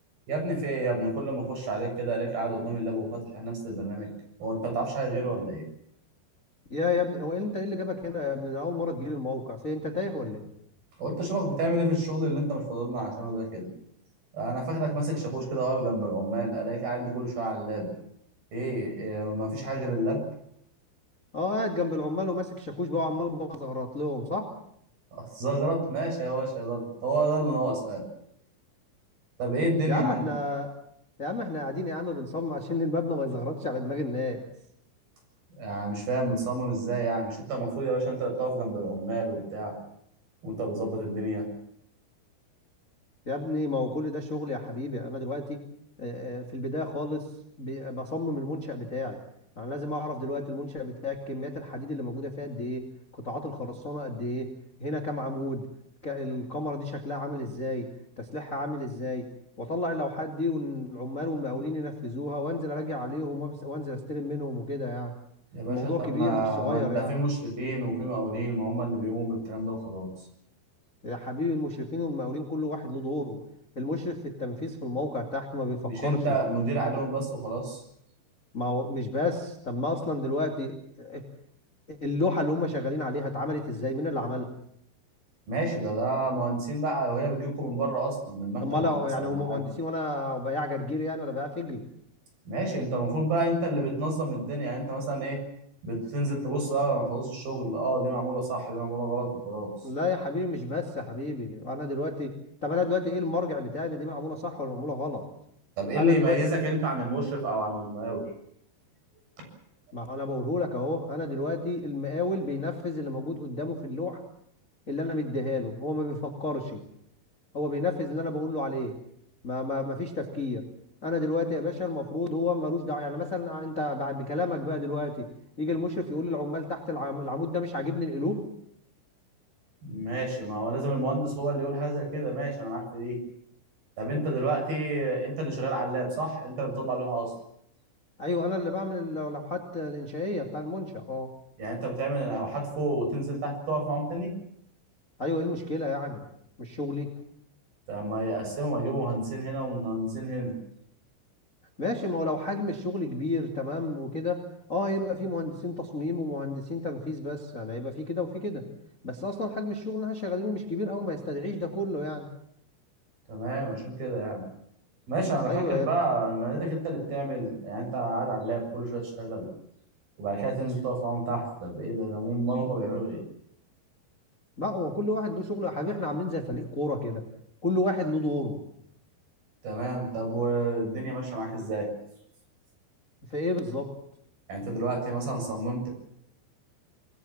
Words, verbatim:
يا ابني في ايه يا ابني؟ كل ما اخش عليك كده الاقيك قاعد قدام اللاب وفاتح نفس البرنامج. هو انت ما بتعرفش حاجه غيره ولا ايه؟ يا يا ابني، هو انت ايه اللي جابك هنا يا ابني؟ ده اول مره تجيلي الموقع، في انت تايه ولا ايه؟ هو انت شغلك بتعمل ايه في الشغل اللي انت مش فاضلنا عشانه ده كده؟ انا فاكرك ماسك شاكوش كده واقف جنب العمال، الاقيك قاعد كل شويه على اللاب. ايه, إيه ما فيش حاجه غير اللاب؟ اه، قاعد جنب العمال وماسك الشاكوش بقى وعمال بزغرط لهم، صح؟ زغرت ماشي يا باشا، ده هو ده اللي ناقص فعلا. طب ايه يا الدنيا عم احنا معاك؟ يا عم احنا قاعدين يا عم بنصمم عشان المبنى ما يزغرطش على دماغ الناس. يعني مش فاهم بتصمم ازاي؟ يعني مش انت المفروض يا باشا انت اللي تقف جنب العمال وبتاع وانت بتظبط الدنيا؟ يا ابني ما هو كل ده شغل يا حبيبي. انا دلوقتي آه، آه، في البدايه خالص ب- بصمم المنشأ بتاعي. انا لازم اعرف دلوقتي المنشأ بتاعي كميات الحديد اللي موجوده فيها قد ايه، قطاعات الخرسانه قد ايه، هنا كام عمود، ك- الكاميرا دي شكلها عامل ازاي، تسليحها عامل ازاي، واطلع اللوحات دي والعمال والمقاولين ينفذوها، وانزل اراجع عليهم وأمس- وانزل استلم منهم وكده يعني. يا باشا الموضوع طب كبير مش ما ما صغير انت في يعني. مشرفين وفي مقاولين، ما هم اللي بيقوموا بالكلام ده وخلاص. يا حبيبي، المشرفين والمقاولين كل واحد له دوره. المشرف في التنفيذ في الموقع تحت ما مش انت بيفكرش. مدير عليهم بس وخلاص؟ ما هو مش بس. طب ما اصلا دلوقتي اللوحه اللي هم شغالين عليها اتعملت ازاي؟ مين اللي عملها؟ ماشي، ده ده مهندسين بقى وهي بتجيبكم من بره اصلا من طب ما مكتب لو يعني الهندسه هم ولا حاجه؟ مهندسين وانا بياع جرجير يعني ولا بياع فجل؟ ماشي، انت المفروض بقى انت اللي بتنظم الدنيا. يعني انت مثلا ايه، بتنزل تبص اه خلاص الشغل، اه دي معموله صح دي معموله غلط لا وخلاص. يا حبيبي، مش بس يا حبيبي. انا دلوقتي طب انا دلوقتي ايه المرجع بتاعي اللي دي معموله صح ولا معموله غلط؟ طب ايه انا اللي يميزك دلوقتي انت عن المشرف او عن المقاول؟ ما انا بقوله لك اهو. انا دلوقتي المقاول بينفذ اللي موجود قدامه في اللوحه اللي انا مديها له، هو ما بيفكرش، هو بينفذ اللي انا بقول له عليه. ما ما ما فيش تفكير. انا دلوقتي يا باشا المفروض هو ملوش دعوه. يعني مثلا انت بعد بكلامك بقى دلوقتي يجي المشرف يقول للعمال تحت العم- العمود ده مش عاجبني القلوب. ماشي، ما هو لازم المهندس هو اللي يقول حاجه زي كده. ماشي انا معاك في دي. طب انت دلوقتي انت اللي شغال على اللاب صح؟ انت اللي بتطلع لوحه اصلا؟ ايوه، انا اللي بعمل اللوحات الانشائيه بتاع المنشا، اه. يعني انت بتعمل لوحات فوق وتنزل تحت تقف معاهم تاني؟ ايوه، ايه المشكله يعني؟ مش شغلي؟ طب ما يقسموا يجيبوا مهندسين هنا ومهندسين هنا. ماشي. ما هو لو حجم الشغل كبير تمام وكده، اه هيبقى في مهندسين تصميم ومهندسين تنفيذ بس، يعني هيبقى في كده وفي كده. بس اصلا حجم الشغل اللي احنا شغالينه مش كبير قوي، ما يستدعيش ده كله يعني. تمام عشان كده يعني. ماشي، انا ايوه فاكر يا ابني. بقى ان انت انت اللي بتعمل، يعني انت قاعد على اللاب كل شويه تشتغل وبعد كده تنزل تقف معاهم تحت. طب ايه ده؟ ده هم هم بيعملوا ايه؟ لا، هو كل واحد له شغله يا حبيبي. احنا عاملين زي فريق كوره كده، كل واحد له دوره. تمام. طب والدنيا ماشيه معاك ازاي؟ في ايه بالظبط؟ يعني انت دلوقتي مثلا صممت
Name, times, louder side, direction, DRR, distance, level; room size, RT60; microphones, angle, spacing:
voice 1, 0.3-4.1 4.4-5.6 11.0-13.7 14.3-17.9 18.5-20.2 25.1-28.0 29.4-30.3 35.6-39.8 40.4-41.5 65.5-70.1 75.9-77.8 85.5-88.9 89.2-89.6 92.5-95.4 95.8-99.7 105.8-108.2 129.8-133.2 134.0-137.3 141.6-144.3 147.9-150.6 163.3-164.5 165.1-169.5 170.2-173.2 179.6-181.9 184.5-185.9, right 2 dB, 50° right, 4 dB, 8.9 m, -29 dB
voice 2, 6.7-10.5 21.3-24.5 29.9-30.7 31.2-34.4 43.3-45.6 46.0-47.3 47.6-49.2 49.6-52.9 53.1-54.5 54.8-55.6 56.0-57.9 58.2-59.3 59.6-65.1 65.7-67.2 71.0-73.4 73.8-76.2 78.5-81.2 81.9-84.5 88.6-91.8 99.8-102.3 102.6-105.2 105.9-106.4 109.9-114.2 114.9-116.8 117.5-118.9 119.4-120.6 121.0-125.3 125.6-128.4 138.2-141.3 145.2-146.2 146.6-147.1 151.8-154.4 154.7-158.6 159.0-162.3 165.5-165.9 174.6-177.2 177.6-178.6 183.3-183.9, left 2 dB, 25° left, 2 dB, 1.8 m, -31 dB
28.0 x 20.0 x 7.4 m, 0.73 s
omnidirectional pair, 5.6 m